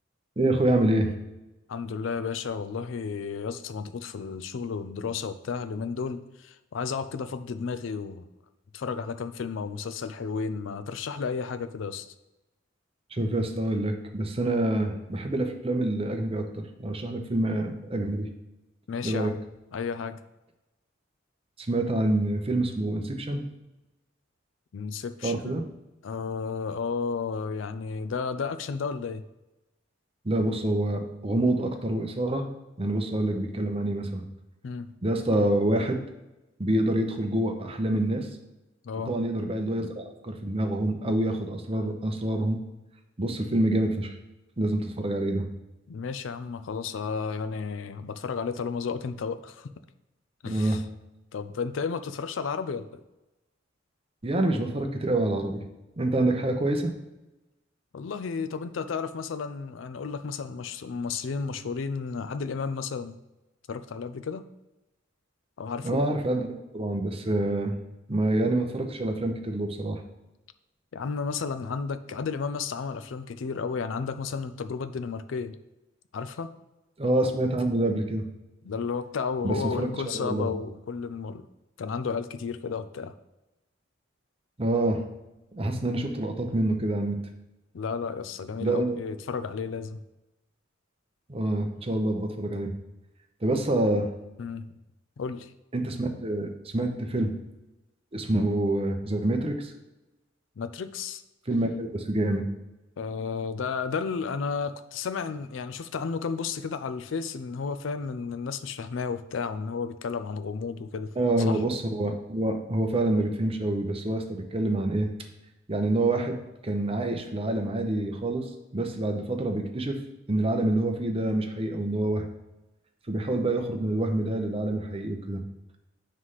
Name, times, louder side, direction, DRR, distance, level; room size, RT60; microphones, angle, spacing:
voice 1, 0.4-1.1 13.1-18.3 19.0-19.3 21.6-23.4 25.2-25.6 30.2-32.5 32.8-34.2 35.0-36.0 36.6-38.3 39.0-42.6 43.2-44.1 44.6-45.5 50.5-50.8 54.2-55.6 56.0-56.9 65.8-67.7 68.1-70.0 77.0-78.3 79.4-79.9 80.1-80.5 84.6-85.0 85.5-87.2 88.6-89.0 91.3-92.7 93.4-94.1 95.7-97.3 98.1-99.7 101.5-102.4 111.2-115.1 115.7-116.4 116.6-120.0 120.3-122.2 123.1-125.4, right 1 dB, 30° right, 5 dB, 0.7 m, -27 dB
voice 2, 1.7-8.3 8.7-12.1 18.9-19.4 19.7-20.2 24.7-25.6 26.0-29.2 34.6-34.9 38.8-39.2 45.9-49.7 50.4-50.8 51.3-53.0 57.9-63.2 63.7-64.5 65.6-66.0 70.9-75.5 76.1-76.5 78.6-81.5 81.8-83.1 87.7-90.0 93.5-93.6 94.4-94.7 95.2-95.5 100.6-101.2 103.0-111.1 111.4-111.6, left 5 dB, 70° left, 10 dB, 0.4 m, -32 dB
7.9 x 3.2 x 5.6 m, 0.99 s
head